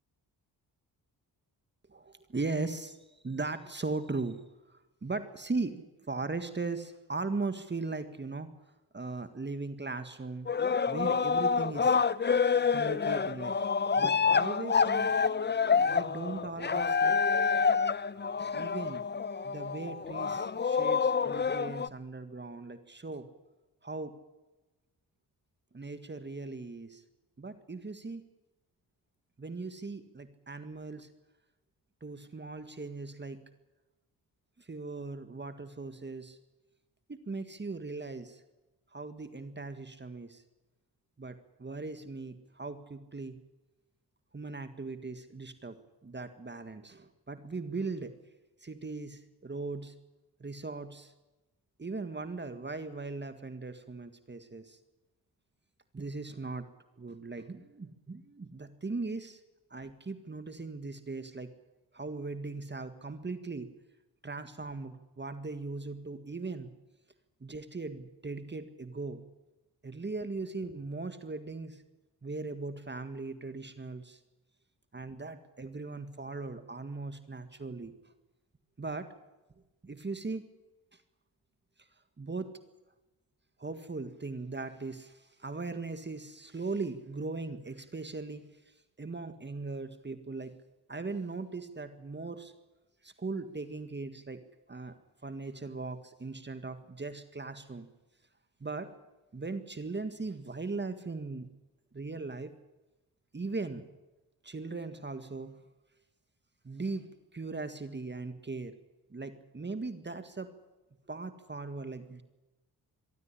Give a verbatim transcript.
Yes, that's so true. But see, forests almost feel like, you know, uh, living classroom where everything is communicating. But highways, you know, they don't always like even the way trees shades nutrients underground like show how nature really is. But if you see when you see like animals to small changes like fewer water sources, it makes you realize how the entire system is. But worries me how quickly human activities disturb that balance. But we build cities, roads, resorts, even wonder why wildlife enters human spaces. This is not good. Like the thing is, I keep noticing these days like how weddings have completely transformed what they used to even just a decade ago. Earlier you see most weddings were about family traditionals and that everyone followed almost naturally. But if you see both hopeful thing that is awareness is slowly growing especially among younger people. Like I will notice that more s- school taking kids like uh, for nature walks instead of just classroom. But when children see wildlife in real life, even children also deep curiosity and care. Like maybe that's a path forward. Like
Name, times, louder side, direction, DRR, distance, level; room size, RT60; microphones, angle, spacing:
voice 1, 1.9-4.4 4.7-8.5 8.9-10.5 10.9-12.0 12.7-13.5 14.0-15.1 15.9-17.1 18.5-19.0 19.4-23.3 23.8-24.2 25.7-27.0 27.4-28.2 29.4-31.1 32.0-33.4 34.6-36.4 37.1-38.4 38.9-40.4 41.2-43.4 44.3-45.8 46.0-48.1 48.6-49.9 50.4-51.1 51.8-54.8 55.9-56.7 57.0-59.4 59.7-61.5 61.9-63.7 64.2-66.7 67.4-69.2 69.8-71.8 72.2-74.2 74.9-77.9 78.8-79.1 79.8-80.4 82.2-82.5 83.6-88.5 89.0-90.6 90.9-92.5 93.0-94.4 94.7-97.9 98.6-98.9 99.3-101.5 101.9-102.5 103.3-103.9 104.4-105.6 106.6-108.7 109.1-110.5 111.1-112.2, right 3 dB, 25° right, 10 dB, 1.7 m, -39 dB
sound 1, 10.5-21.9, left 5 dB, 25° left, 0.7 m, -28 dB
23.0 x 13.5 x 10.0 m, 1.1 s
cardioid pair, 65°, 40 cm